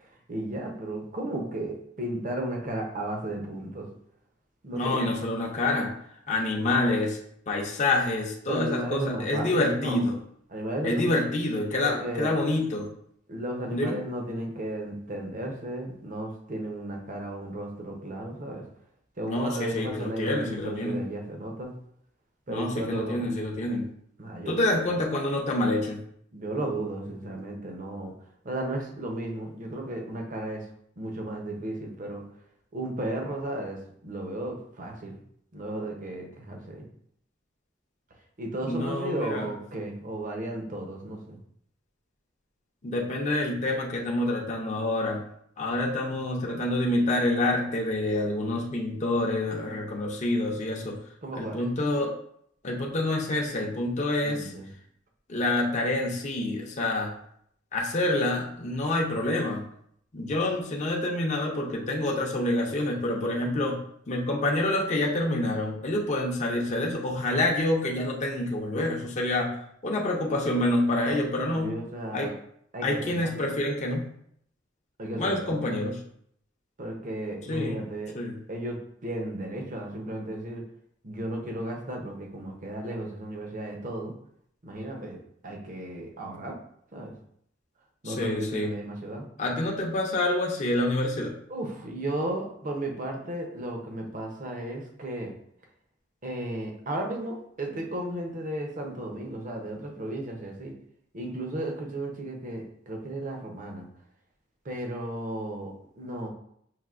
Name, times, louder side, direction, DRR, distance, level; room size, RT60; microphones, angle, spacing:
voice 1, 0.0-3.9 4.6-5.2 8.5-10.0 10.5-11.2 11.8-12.3 13.3-18.6 19.2-21.7 22.5-23.4 24.2-24.9 26.3-28.1 28.4-30.7 31.0-32.2 32.7-35.2 35.5-36.9 38.4-41.4 51.2-51.7 54.2-54.7 71.4-72.3 72.7-73.5 75.0-75.8 76.8-78.2 78.5-80.6 81.0-84.1 84.6-86.6 86.9-87.1 88.0-89.3 91.5-95.3 96.2-100.8 101.1-103.9 104.6-106.3, right 1 dB, 40° right, 2 dB, 0.7 m, -34 dB
voice 2, 4.7-6.0 6.3-7.2 7.5-10.2 10.8-12.9 13.7-14.0 19.2-21.1 22.5-23.9 24.5-26.0 38.6-39.5 42.8-45.2 45.6-51.0 51.4-52.2 52.6-54.5 55.3-57.1 57.7-59.6 60.1-71.8 72.1-72.3 72.8-74.1 75.2-76.0 77.5-77.8 78.1-78.4 88.0-88.7 89.4-91.4, left 1 dB, 35° left, -1 dB, 0.6 m, -27 dB
5.7 x 2.6 x 2.5 m, 0.68 s
head